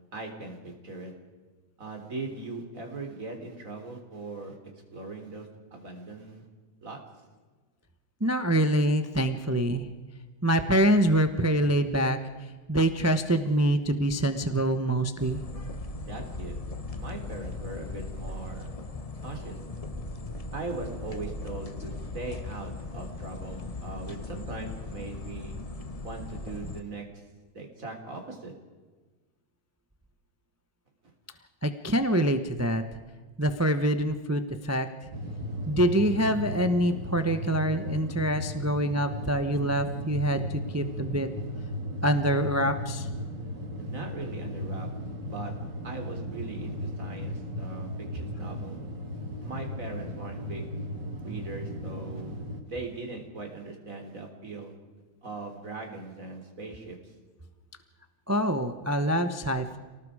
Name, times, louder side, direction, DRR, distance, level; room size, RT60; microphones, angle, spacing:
voice 1, 0.1-1.1 1.8-4.6 4.9-6.5 6.8-7.0 16.0-16.6 16.9-18.7 19.2-19.6 20.5-25.6 26.0-27.0 27.5-28.5 43.8-44.9 45.3-45.5 45.8-48.8 49.4-50.7 51.2-54.7 55.2-57.1, right 3 dB, 40° right, 3 dB, 3.8 m, -40 dB
voice 2, 8.2-9.8 10.4-12.2 12.7-15.4 31.6-32.8 33.4-34.9 35.7-41.3 42.0-43.1 58.3-59.8, right 1 dB, 20° right, 9 dB, 0.4 m, -25 dB
sound 1, 15.2-26.8, left 3 dB, 30° left, 0.6 m, -38 dB
sound 2, 35.1-52.6, equal, 55° right, 2.5 m, -36 dB
29.0 x 18.5 x 5.0 m, 1.3 s
omnidirectional pair, 2.2 m